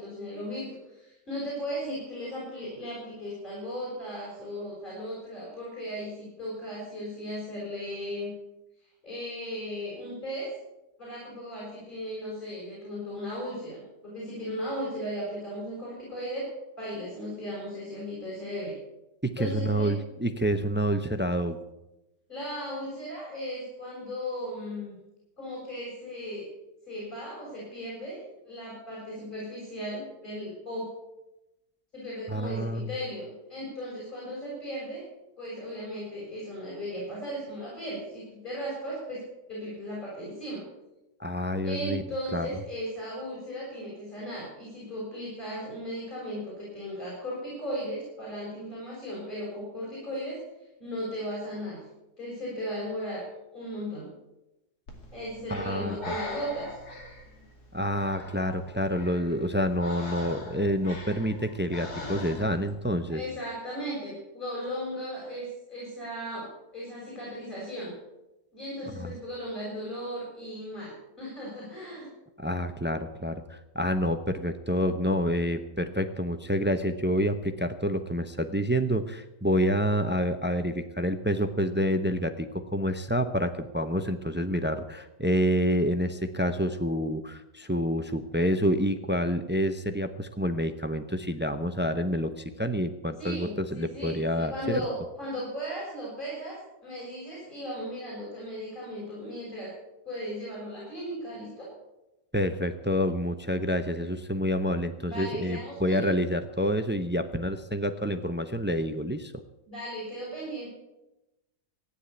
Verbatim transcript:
hacer lo mismo. No te puedo decir que les apli- le aplique estas gotas o tal otra, porque ahí sí toca sí o sí hacerle eh, un test para comprobar si tiene, no sé, de pronto una úlcera, porque si tiene una úlcera y le aplicamos un corticoide, bailes, nos tiramos ese ojito ese bebé. ¿Y qué es Entonces, una ul- eh, y qué es una ulcerado? la úlcera es cuando mm, como que se, se va o se pierde la parte superficial del ojo, se pierde como ese Ah, epitelio. Entonces, cuando se pierde, pues obviamente eso no debería pasar, es como la piel. Si tú te raspas, pues te pierdes la parte de encima. ay, horrible, Entonces, claro. esa úlcera tiene que sanar. Y si tú aplicas un medicamento que tenga corticoides para antiinflamación, pero con corticoides, no te va a sanar. Te- se te va a demorar un montón. Ese es el problema con las Ah, gotas. ah, claro, claro. lo- o sea, no, no, eh, no permite que el gatico se sane, entonces. Exactamente, prolonga es, esa, esa cicatrización. Y entonces pues prolonga el dolor y mal. Ah, claro, claro. Ah, no, perfecto, Doc, no, eh, perfecto, muchas gracias. Yo voy a aplicar todo lo que me estás diciendo. Voy a, a- a verificar el peso pues de- del gatico cómo está para que podamos entonces mirar eh, en este caso su, su, su peso y cuál es, sería pues como el medicamento si le vamos a dar el meloxicam y cuántas Sí, gotas sí, le sí. podría dar, Cuando, ¿cierto? cuando puedas, lo pesas, me dices y vamos mirando qué medicamento mientras puedes llevarlo a la clínica, ¿listo? Perfecto, Doc, muchas gracias, es usted muy amable. Entonces Vale, eh, quedamos voy a pendientes. realizar todo eso y apenas tenga toda la información le digo, listo. Dale, quedo pendiente.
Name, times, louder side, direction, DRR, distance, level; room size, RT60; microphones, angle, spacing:
voice 1, 0.0-8.3 9.0-10.5 11.0-16.5 16.8-18.7 19.4-19.9 22.3-25.0 25.4-26.4 26.9-28.2 28.4-30.9 31.9-35.0 35.4-39.2 39.5-40.6 41.6-50.4 50.8-51.8 52.2-53.2 53.5-54.1 55.1-56.8 63.1-66.5 66.7-67.9 68.5-70.9 71.2-72.1 93.2-99.7 100.0-101.7 105.1-106.1 109.7-110.7, equal, 30° left, -5 dB, 7.0 m, -36 dB
voice 2, 19.2-21.6 32.3-32.9 41.2-42.0 42.3-42.5 55.5-56.2 57.7-63.2 69.0-69.1 72.4-94.8 102.3-109.3, equal, 15° right, 9 dB, 0.4 m, -28 dB
Breathing, 54.9-62.7, left 2 dB, 75° left, 3.0 m, -41 dB
15.0 x 10.0 x 8.5 m, 0.96 s
omnidirectional pair, 1.7 m